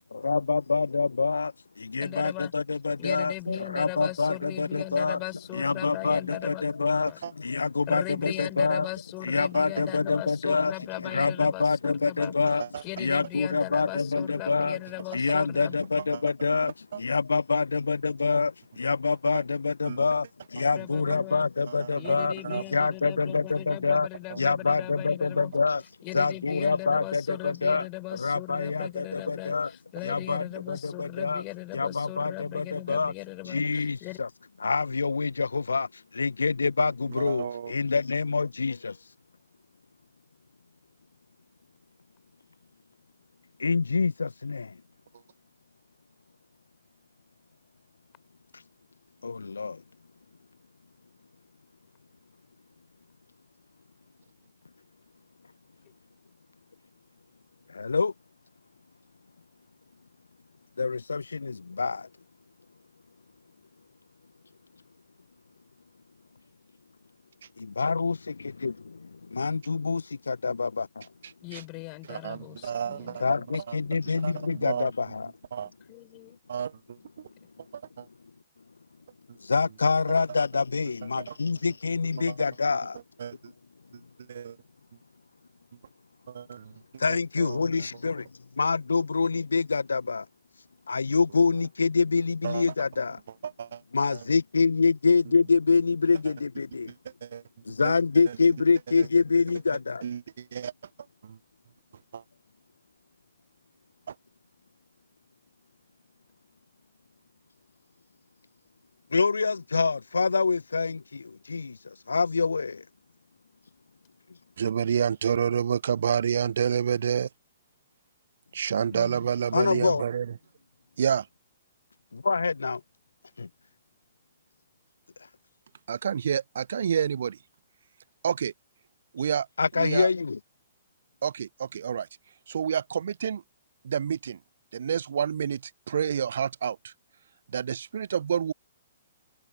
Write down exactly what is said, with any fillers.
Rababadaba, Andaraba, Igeba-daba-daba, Yere Briandaraba, Surri Rababa-daba-daba, Briandaraba, Surra Bayandaraba, Yababa-daba-daba, Yagoba-daba-daba, Rebriandaraba, Surri Briandaraba, Yaba-daba-daba, Surra Brabayaraba, Surraba, Rababa-daba-daba, Yere Briandaraba, Surra Yaguraba-daba-daba, Briandaraba, Surra Yanda-daba-daba-da, Yababa-daba-daba, Yababa-daba-daba, Brababa, Yaguraba-daba-daba, Yere Briandaraba, Yada-daba-daba-da, Brababa, Yaba-daba-daba-da, Yere Briandaraba, Surra Zaguraba-daba-daba, Briandaraba, Surra Bragadabra. Rabaya-daba-daba, Yabba-dabba-dabba-da, Yabba-ba-dabba-dabba. Jesus, have your way, Jehovah. Ligedeba-gubro, in the name of Jesus. In Jesus' name. Oh, Lord. Hello? The reception is bad. Ibaru sekete, mantubu sikadababaha. Yebriandarabo, Ikadekede-beli-brigadabaha. Zakara dadabe, Makuzekeni begada. Thank you, Holy Spirit. Madobroli begadaba. Ayogo nikede beli gada. Mazeke yege de de beni brege de bede. Zande kebreke de beni gada. Glorious God, Father, we thank you. Jesus, have your way. Jabarian Tororo Kabarian Telebede Shandala Man of Balabalian God, Barere. Yeah, go ahead now. I can't hear I can't hear anybody. Okay. We are I can we hear are, you. Okay, okay, all right. So we are committing the meeting, the next one minute, pray your heart out, that the Spirit of God will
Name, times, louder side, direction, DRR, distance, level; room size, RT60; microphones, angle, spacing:
voice 1, 0.1-5.2 5.5-8.9 9.2-10.7 11.0-12.6 13.0-14.8 15.1-24.1 24.4-25.8 26.1-27.9 28.1-29.7 30.0-31.4 31.7-33.1 33.4-34.3 34.6-39.0 43.6-44.7 48.5-48.6 49.2-49.8 57.7-58.1 60.8-62.1 67.6-71.0 73.2-75.3 79.4-83.0 87.0-88.3 88.6-90.3 90.9-93.2 93.9-96.9 97.7-100.1 109.1-112.8 119.5-120.0 122.1-122.8 123.4-123.5 129.6-130.4, left 4 dB, 70° left, 0.7 m, -26 dB
voice 2, 2.0-2.5 3.0-6.6 7.1-7.2 7.9-12.4 12.8-15.8 20.8-21.5 21.9-25.5 26.0-34.2 71.4-74.6 75.9-76.4 118.9-119.3 119.7-119.9, left 33 dB, 30° left, 5.6 m, -39 dB
voice 3, 21.7-22.6 24.3-24.4 36.8-36.9 37.2-37.7 71.2-71.6 72.1-73.3 73.5-73.8 74.2-74.9 75.5-75.7 76.5-77.0 77.7-78.1 81.2-81.4 82.2-82.4 83.2-83.4 84.3-84.6 86.3-86.7 87.1-87.6 92.4-92.6 93.4-93.8 96.9-97.0 97.2-97.4 97.8-98.0 98.3-98.4 99.0-99.1 100.0-100.7 101.2-101.4 102.1-102.2 104.1-104.2 114.6-117.3 118.5-120.3 121.0-121.3 125.9-127.4 128.2-128.5 129.1-129.5 129.8-130.1 131.2-132.1 132.5-133.4 133.8-134.4 134.7-136.9 137.5-138.5, right 7 dB, 60° right, 0.3 m, -29 dB
open air
figure-of-eight pair, 120°, 0 cm